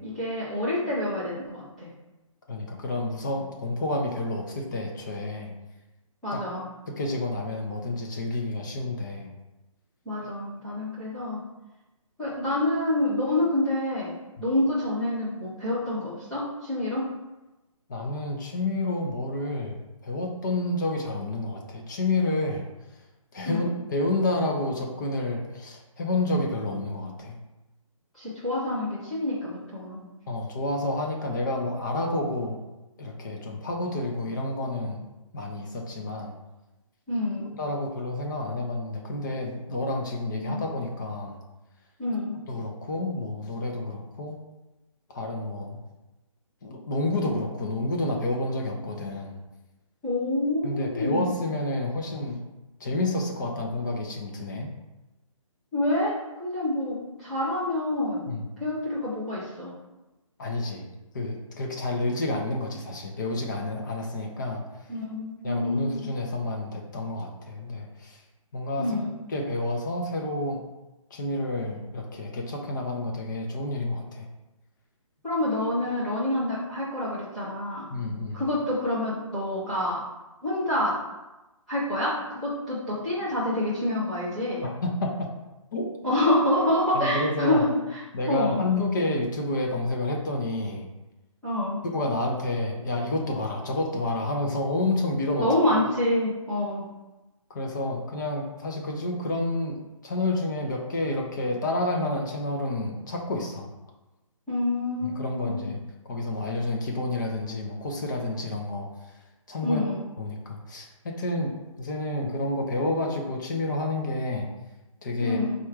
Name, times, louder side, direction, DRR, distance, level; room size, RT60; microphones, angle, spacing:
voice 1, 0.0-1.9 6.2-6.6 10.1-11.4 12.2-17.0 23.5-23.7 28.1-30.1 37.1-37.5 40.4-40.6 42.0-42.3 50.0-51.3 55.7-59.7 64.9-66.1 68.8-69.1 75.2-77.9 78.3-80.0 80.4-80.9 81.7-84.6 86.0-87.7 88.3-88.6 91.4-91.8 95.4-96.9 104.5-105.5 109.6-110.0 115.2-115.6, left 1 dB, ahead, -15 dB, 0.3 m, -27 dB
voice 2, 2.5-5.5 6.3-6.4 6.9-9.3 14.4-14.5 17.9-22.7 23.3-27.4 30.3-32.6 33.0-35.0 35.3-36.4 37.6-41.4 42.5-44.4 45.1-45.8 46.6-49.4 50.6-52.4 52.8-54.7 58.3-58.4 60.4-60.9 61.1-64.9 65.4-68.2 68.5-69.0 69.3-70.6 71.1-74.3 77.9-78.4 84.6-85.3 85.7-85.9 86.9-87.6 88.1-90.9 91.8-95.5 97.5-103.7 105.0-105.8 106.1-108.9 109.5-109.8 110.2-114.5 115.0-115.4, left 2 dB, 35° left, 1 dB, 0.7 m, -29 dB
4.1 x 2.4 x 4.7 m, 1.0 s
hypercardioid pair, 165°, 18 cm